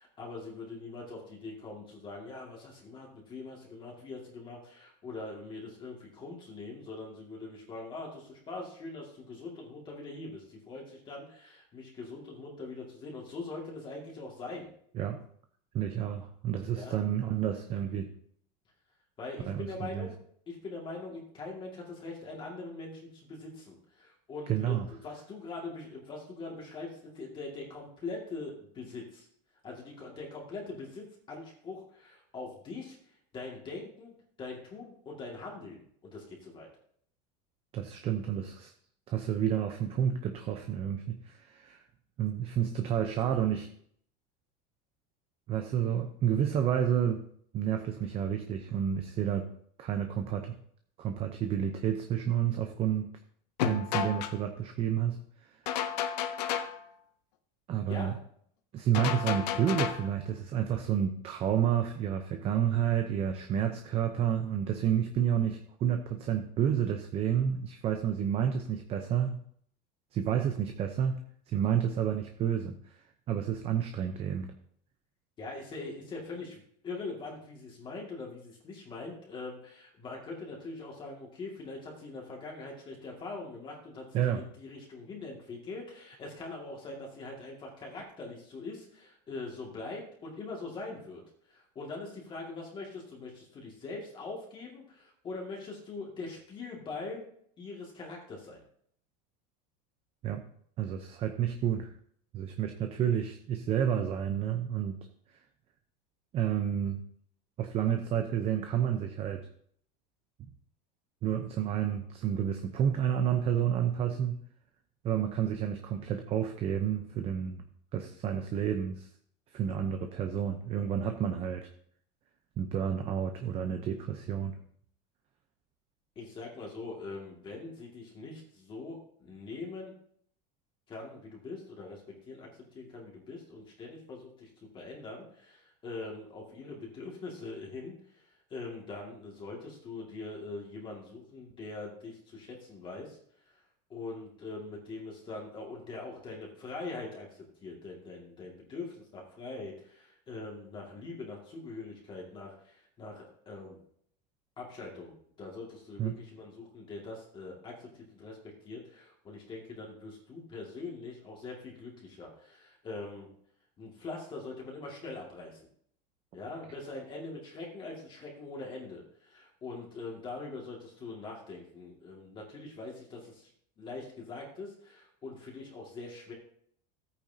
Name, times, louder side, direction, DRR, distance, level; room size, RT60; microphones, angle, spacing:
voice 1, 0.0-14.7 16.7-17.0 19.2-20.2 20.5-24.8 25.0-29.3 29.6-33.0 33.3-36.7 57.9-58.1 75.4-91.2 91.5-97.2 97.6-98.6 126.2-129.9 130.9-132.5 132.7-134.5 134.7-143.2 143.5-143.6 143.9-153.8 154.6-163.3 163.8-165.7 166.3-173.5 173.8-176.3, left 3 dB, 25° left, -2 dB, 2.1 m, -43 dB
voice 2, 15.7-18.1 19.5-20.1 24.5-24.9 37.7-38.7 39.1-41.8 42.2-43.7 45.5-47.3 47.5-49.5 49.8-50.6 51.0-53.1 53.6-55.2 57.7-58.2 58.7-69.4 70.1-71.2 71.5-72.8 73.3-74.5 84.1-84.5 100.2-100.4 100.8-101.9 102.3-105.0 106.3-107.0 107.6-109.5 111.2-114.4 115.0-117.6 117.9-119.1 119.5-121.7 122.6-124.5 156.0-156.2, right 9 dB, 30° right, 6 dB, 0.7 m, -30 dB
sound 1, 53.6-54.3 55.7-56.8 58.9-60.1, left 9 dB, 90° left, 1.1 m, -31 dB
13.5 x 9.0 x 2.8 m, 0.64 s
supercardioid pair, 160°, 21 cm